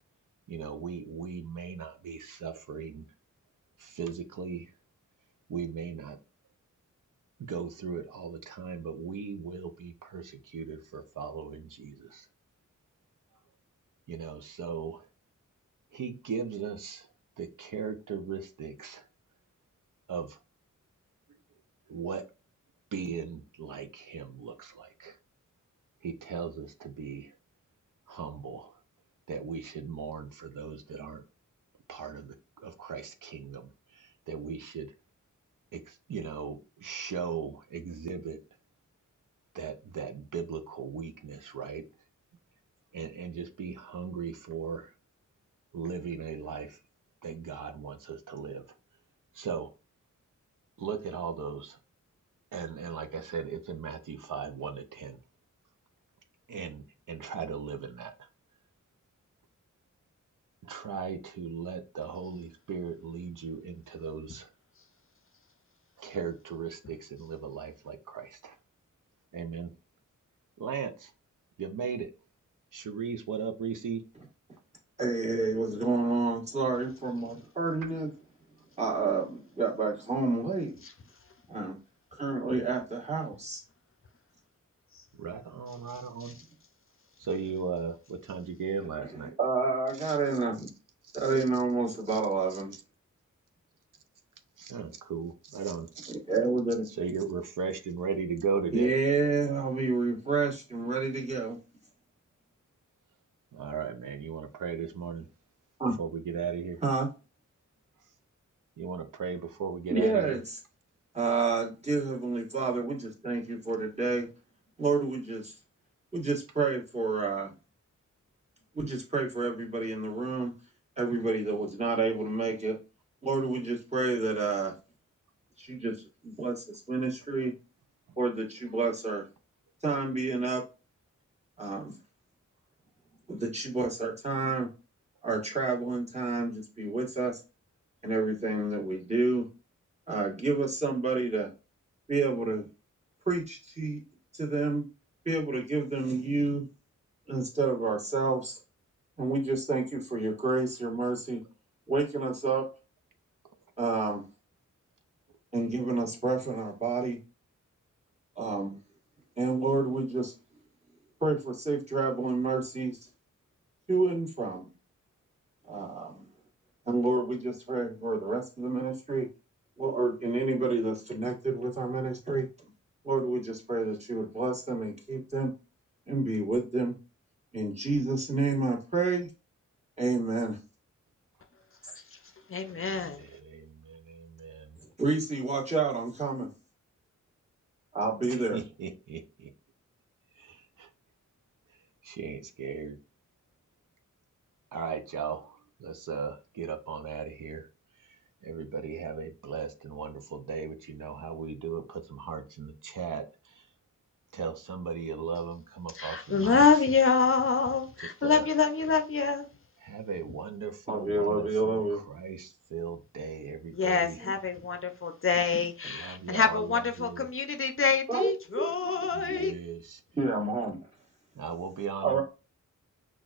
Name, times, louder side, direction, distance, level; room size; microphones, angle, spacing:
voice 1, 0.5-3.0 3.8-4.7 5.5-6.2 7.4-12.3 14.1-15.1 15.9-17.1 17.4-19.1 20.1-20.4 21.9-22.2 22.9-25.2 26.0-27.4 28.1-28.8 29.3-31.2 31.9-34.9 35.7-38.4 39.5-41.8 42.9-44.9 45.7-46.8 47.2-48.6 49.3-49.7 50.8-51.8 52.5-55.2 56.5-58.3 60.6-64.5 66.0-68.6 69.3-69.7 70.6-71.1 71.6-72.1 72.7-74.0 85.1-86.4 87.2-89.4 90.0-90.2 91.0-91.4 92.1-92.2 92.5-92.8 94.6-96.2 96.9-98.9 103.5-105.3 106.0-106.8 108.8-110.4 182.7-184.8 188.3-189.5 190.4-190.9 191.7-193.0 194.7-197.7 198.0-203.7 204.3-206.8 208.0-208.5 209.8-214.2 215.9-217.3 219.1-220.0 221.3-222.2, right 6 dB, 80° right, 0.6 m, -37 dB
voice 2, 75.0-78.1 78.8-80.7 81.5-81.8 82.1-83.6 89.4-90.7 91.1-92.7 96.3-96.9 98.7-101.6 105.8-105.9 106.8-107.1 109.9-110.4 111.1-114.3 114.8-115.5 116.1-117.5 118.7-120.5 121.0-122.8 123.2-124.7 125.6-126.0 126.2-127.5 128.2-129.2 129.8-130.6 131.6-131.9 133.3-134.7 135.2-137.4 138.0-139.5 140.1-141.5 142.1-142.7 143.3-144.0 144.3-144.8 145.2-146.7 147.3-148.6 149.2-151.4 151.9-152.6 153.8-154.2 155.5-157.2 158.4-158.8 159.4-160.3 161.2-163.0 163.9-164.7 165.7-166.2 166.9-169.3 169.8-172.5 173.0-175.5 176.1-176.9 177.5-179.3 180.0-180.6 182.8-182.9 185.0-186.5 187.9-188.6 210.9-212.0 214.2-214.3 218.1-219.4 220.2-220.8 222.0-222.2, right 3 dB, 20° right, 1.5 m, -29 dB
voice 3, 182.5-183.3 205.9-209.5 213.7-219.5, left 5 dB, 45° left, 0.5 m, -26 dB
5.9 x 2.4 x 2.4 m
wide cardioid pair, 90°, 31 cm